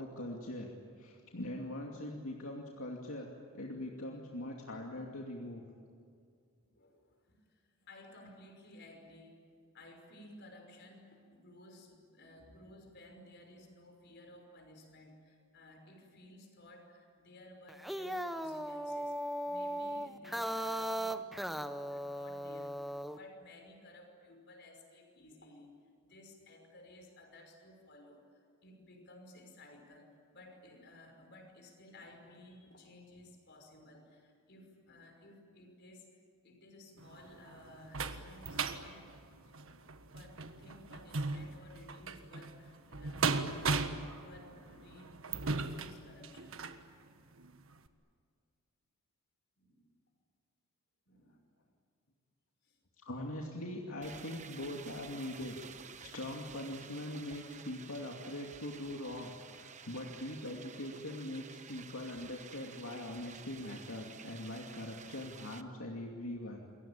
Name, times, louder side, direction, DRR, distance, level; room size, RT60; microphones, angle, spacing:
voice 1, 0.0-3.3 3.5-5.6 53.0-66.6, left 1 dB, 70° left, -1 dB, 2.6 m, -42 dB
voice 2, 6.7-9.5 9.7-25.7 26.0-36.2 36.4-39.8 40.1-43.7 44.1-46.7 49.6-49.9 51.1-51.5 52.6-52.8, left 1 dB, 50° left, 4 dB, 5.7 m, -56 dB
sound 1, 17.7-23.2, equal, ahead, 0.8 m, -38 dB
sound 2, 37.0-46.8 47.4-47.5 47.9-48.0, right 4 dB, 65° right, 1.6 m, -38 dB
sound 3, 54.0-65.6, right 6 dB, 35° right, 1.0 m, -52 dB
28.5 x 23.0 x 8.9 m, 2.3 s
head